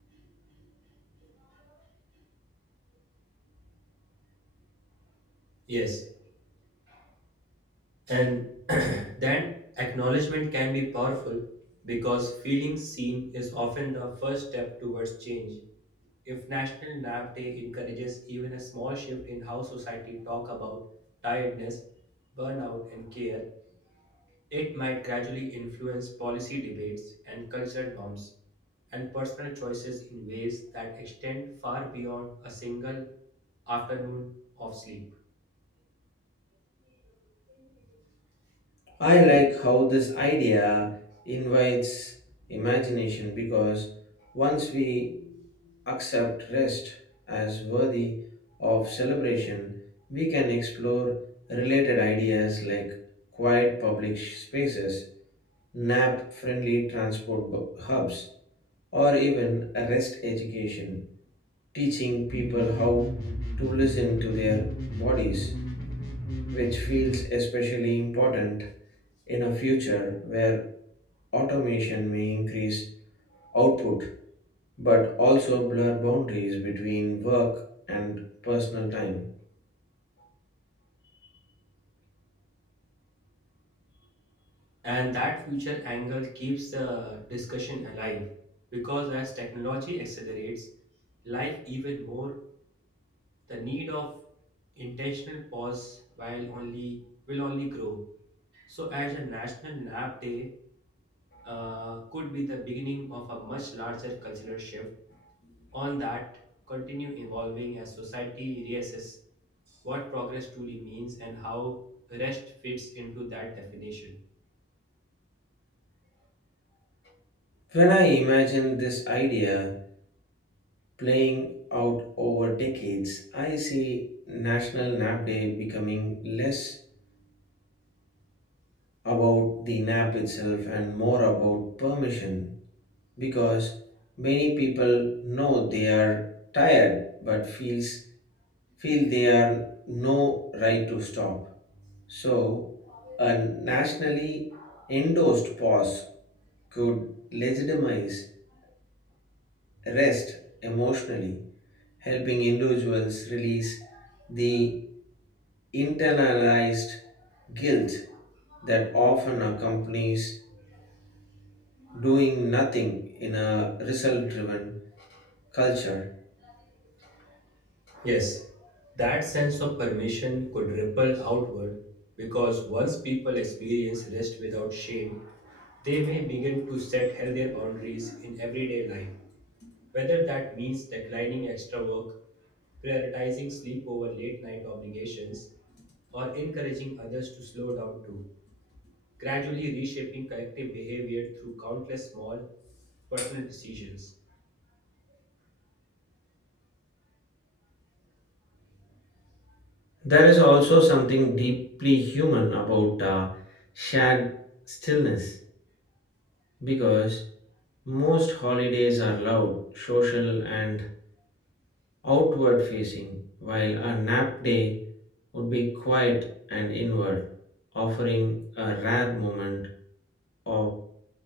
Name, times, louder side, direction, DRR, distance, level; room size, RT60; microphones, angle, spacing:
voice 1, 5.7-6.0 6.9-7.0 8.1-8.4 8.7-11.4 11.8-15.6 16.3-20.8 21.2-21.8 22.3-23.4 24.5-28.3 28.9-33.1 33.7-34.3 34.6-35.0 37.5-37.7 39.2-39.4 48.9-49.0 84.8-88.3 88.7-90.7 91.2-92.3 93.5-94.1 94.8-97.0 97.3-98.0 98.5-100.5 101.4-104.9 105.7-106.4 106.7-109.2 109.8-111.8 112.1-114.1 142.9-143.2 144.6-144.9 153.8-154.1 154.5-154.6 158.5-158.8 160.6-160.8 161.8-162.1 166.4-166.6 167.0-167.4 167.9-168.4 168.9-171.8 172.2-179.2 179.9-182.0 182.8-185.4 186.1-188.2 189.2-192.4 193.1-194.1, equal, 65° right, -3 dB, 1.2 m, -32 dB
voice 2, 39.0-42.1 42.5-44.0 44.3-45.4 45.9-47.0 47.3-48.1 48.6-49.7 50.1-51.1 51.5-52.9 53.3-55.0 55.7-58.3 58.9-61.0 61.7-63.1 63.6-65.5 66.5-68.7 69.3-70.6 71.3-72.9 73.5-74.1 74.8-77.6 77.9-79.2 117.7-119.7 121.0-126.8 129.0-132.5 133.2-133.7 134.2-138.0 138.8-141.4 142.1-142.7 143.2-144.4 144.9-146.0 146.7-148.2 149.9-150.4 150.6-151.4 152.0-153.8 154.3-154.7 155.7-157.0 157.5-158.0 158.6-160.3 161.9-164.7 165.5-166.1 193.2-193.3 200.0-203.3 203.8-204.3 204.7-205.4 206.6-207.2 207.9-210.9 212.0-214.8 215.3-217.2 217.7-219.7 220.5-220.7, left 1 dB, 70° left, -1 dB, 0.8 m, -25 dB
sound 1, 62.3-67.3, equal, 20° left, 0.6 m, -33 dB
2.4 x 2.3 x 2.5 m, 0.66 s
head